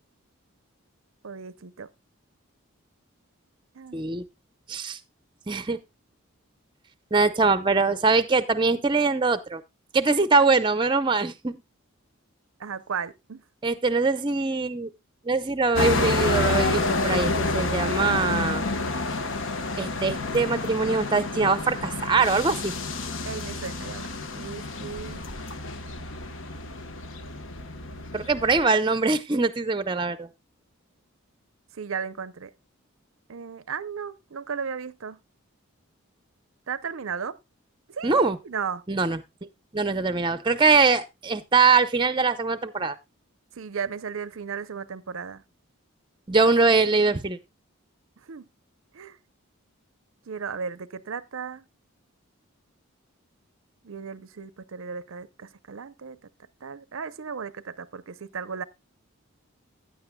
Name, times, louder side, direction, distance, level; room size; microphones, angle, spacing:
voice 1, 1.2-1.9 3.7-4.1 12.6-13.4 23.3-25.3 31.7-32.5 33.3-35.2 36.7-37.4 37.9-38.8 43.5-45.4 48.2-48.5 48.9-49.2 50.3-51.6 53.8-56.2 56.6-58.6, right 6 dB, 70° right, 0.6 m, -35 dB
voice 2, 3.9-4.2 4.7-5.0 5.5-5.8 7.1-9.6 9.9-11.6 13.6-14.9 15.3-18.6 19.8-22.7 28.1-30.3 38.0-38.4 38.9-39.2 39.7-43.0 46.3-47.4, right 4 dB, 20° right, 0.6 m, -22 dB
sound 1, 15.7-28.6, left 2 dB, 60° left, 1.1 m, -29 dB
15.0 x 9.5 x 2.2 m
head